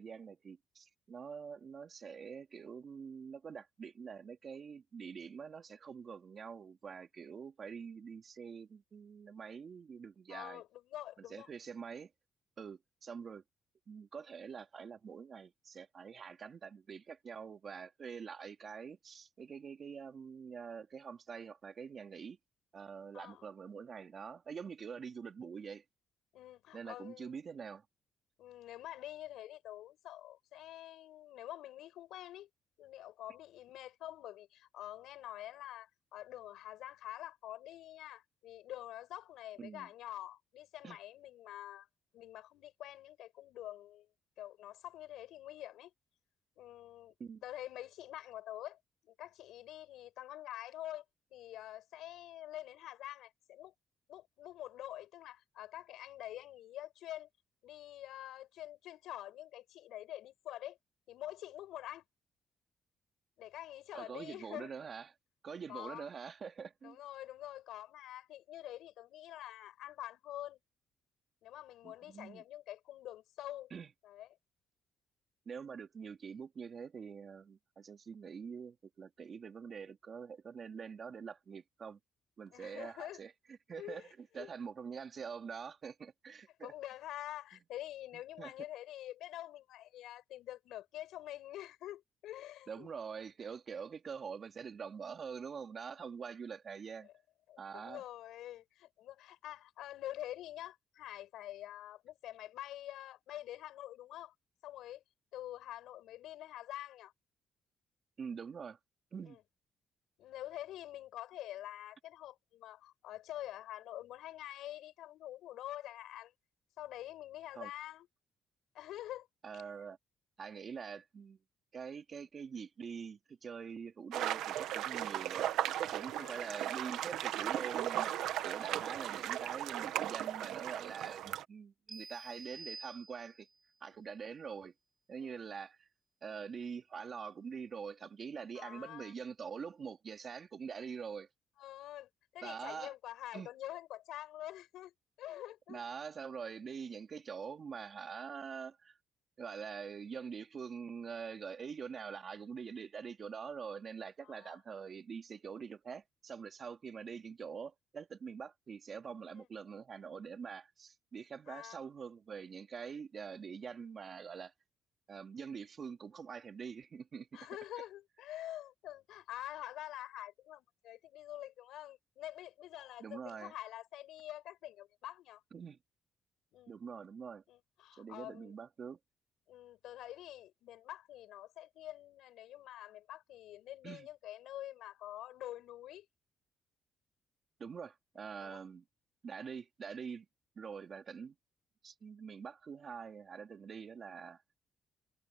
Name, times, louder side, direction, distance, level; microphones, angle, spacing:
voice 1, 0.0-10.6 11.3-12.1 12.6-13.4 13.9-22.4 22.7-25.8 26.7-27.8 39.6-39.9 40.8-41.0 47.2-47.4 63.9-65.1 65.4-67.0 71.8-72.4 73.7-73.9 75.5-82.0 82.4-86.7 88.4-88.5 92.7-97.1 97.6-98.0 108.2-108.8 109.1-109.4 117.5-117.7 119.4-120.0 120.4-121.4 121.7-125.5 125.8-128.2 128.4-133.5 133.8-134.7 135.1-135.9 136.2-141.3 142.4-142.9 143.3-143.5 145.7-148.9 149.4-164.5 165.1-167.4 173.0-173.5 175.5-175.8 176.7-177.4 177.9-179.0 183.8-184.1 187.6-188.8 189.2-190.3 190.6-191.4 191.8-194.4, right 6 dB, 50° right, 2.6 m, -45 dB
voice 2, 10.3-11.5 23.1-23.5 26.3-27.3 28.4-32.5 32.8-41.9 42.1-44.1 44.4-45.9 46.6-47.1 47.4-51.0 51.3-53.7 54.1-57.3 57.6-60.8 61.1-62.0 63.4-64.7 65.7-66.1 66.8-70.6 71.4-73.7 74.0-74.3 82.5-83.2 83.8-84.5 86.6-92.9 97.0-97.1 97.5-104.3 104.6-105.0 105.3-107.1 109.3-109.4 110.2-116.3 116.8-118.1 118.7-119.3 126.1-126.6 135.2-135.4 138.5-139.1 141.6-145.9 154.2-154.6 159.3-159.5 161.5-161.8 167.3-175.4 176.5-176.8 177.5-178.5 179.5-186.1 188.4-188.6, left 13 dB, 85° left, 7.9 m, -47 dB
sound 1, 124.1-131.4, right 12 dB, 85° right, 1.2 m, -37 dB
sound 2, 131.9-133.6, right 4 dB, 30° right, 3.2 m, -49 dB
cardioid pair, 90°, 0 cm